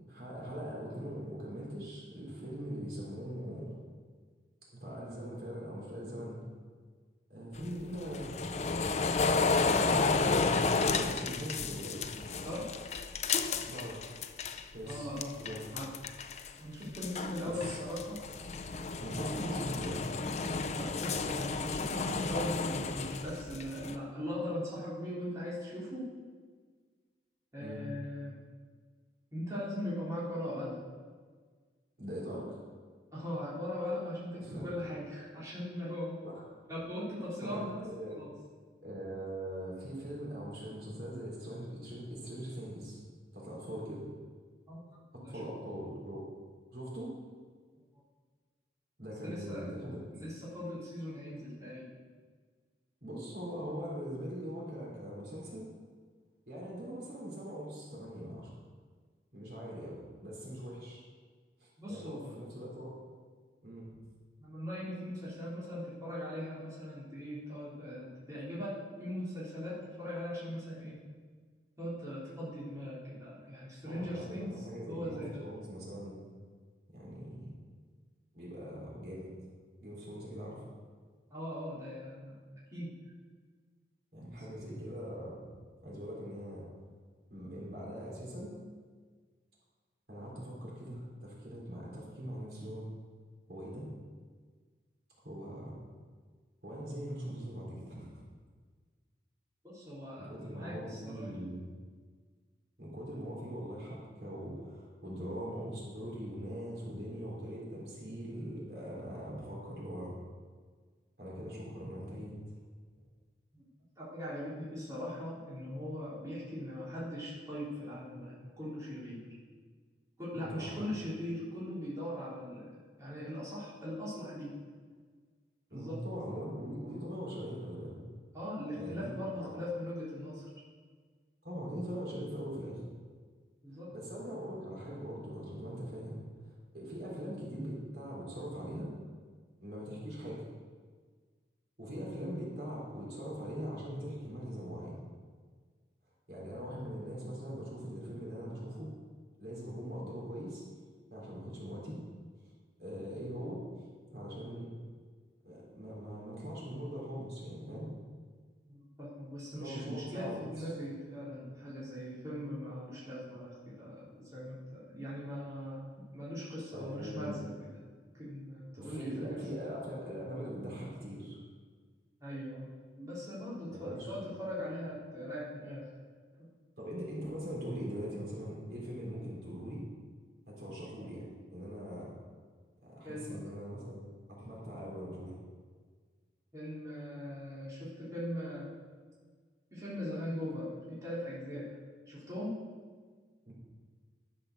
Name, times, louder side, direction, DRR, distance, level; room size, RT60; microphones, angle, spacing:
voice 1, 0.1-3.8 4.7-6.4 7.3-8.3 9.8-12.0 13.7-14.2 14.7-15.1 15.4-15.6 17.4-17.8 19.0-20.0 27.6-27.8 32.0-32.6 34.3-34.6 36.2-36.4 37.4-38.1 38.8-43.0 43.3-44.0 45.1-46.2 46.7-47.1 49.0-50.0 53.0-55.7 56.5-58.5 59.3-61.0 61.6-62.9 63.6-63.9 73.9-76.2 76.9-77.5 78.3-79.3 79.8-80.7 84.1-85.4 85.8-86.6 87.3-88.5 90.1-92.9 93.5-93.9 95.2-95.8 96.6-98.2 100.2-101.6 102.8-110.1 111.2-112.3 120.3-120.9 125.7-128.0 128.7-129.6 131.4-132.8 133.9-138.9 139.6-140.4 141.8-145.0 146.3-148.9 149.4-150.6 151.1-152.0 152.8-154.7 155.4-157.9 159.6-160.7 166.7-167.4 168.8-171.4 173.7-174.0 176.8-179.8 180.5-182.1 182.8-185.3 193.5-193.6, equal, 65° right, -4 dB, 3.6 m, -41 dB
sound 1, 7.6-14.6 14.9-16.5 16.8-24.0, left 4 dB, 40° left, 0.5 m, -32 dB
voice 2, 14.8-15.4 15.7-15.9 16.6-18.2 20.7-26.1 27.5-28.4 29.3-30.8 33.1-36.3 36.7-37.8 38.1-38.3 44.7-44.8 45.1-45.3 49.2-49.7 50.1-51.9 61.8-62.4 64.4-70.9 71.8-75.4 81.3-82.4 82.7-82.9 84.5-84.8 99.6-101.3 113.5-113.6 114.0-119.2 120.2-122.7 123.0-124.5 125.7-126.0 128.3-130.5 133.6-133.9 158.7-165.9 166.1-167.7 168.1-169.4 172.2-172.7 173.0-175.8 183.0-183.4 186.5-188.7 189.7-191.8 192.1-192.6, left 1 dB, 20° right, -9 dB, 3.3 m, -40 dB
11.5 x 6.7 x 6.6 m, 1.5 s
head